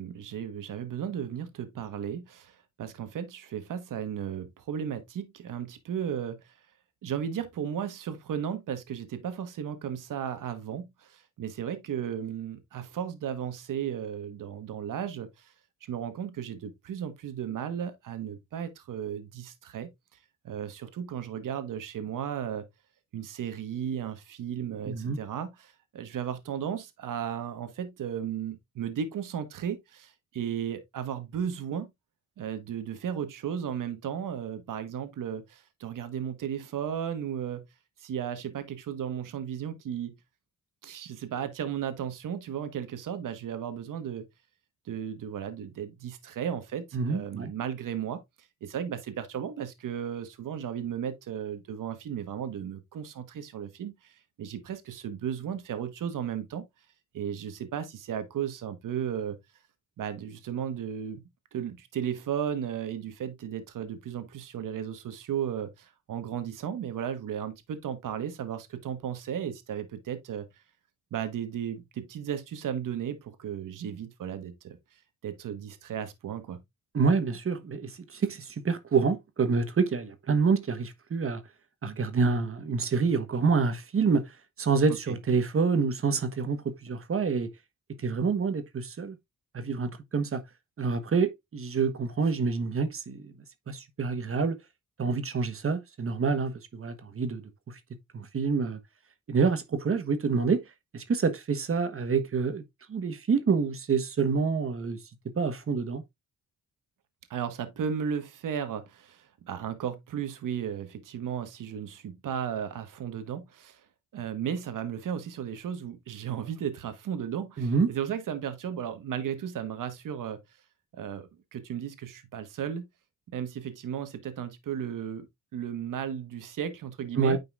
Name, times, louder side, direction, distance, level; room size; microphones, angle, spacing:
voice 1, 0.0-6.5 7.0-15.5 15.9-19.9 20.4-22.7 23.1-31.9 32.4-37.6 38.0-40.1 40.8-44.3 44.8-48.2 48.6-56.6 57.1-59.4 60.0-61.2 61.5-70.5 71.1-74.8 75.2-76.6 85.1-85.2 107.3-113.8 114.1-120.4 120.9-122.9 123.3-125.3 125.5-127.4, right 8 dB, 85° right, 1.4 m, -35 dB
voice 2, 24.9-25.2 46.9-47.5 76.9-81.4 81.8-84.3 84.6-87.5 88.0-89.2 89.5-90.4 90.8-93.3 93.7-94.6 95.0-97.4 98.1-98.8 99.3-100.6 100.9-102.6 102.9-105.0 105.4-106.0 117.6-117.9 127.2-127.4, right 5 dB, 45° right, 1.3 m, -27 dB
9.6 x 5.4 x 2.4 m
wide cardioid pair, 120°, 31 cm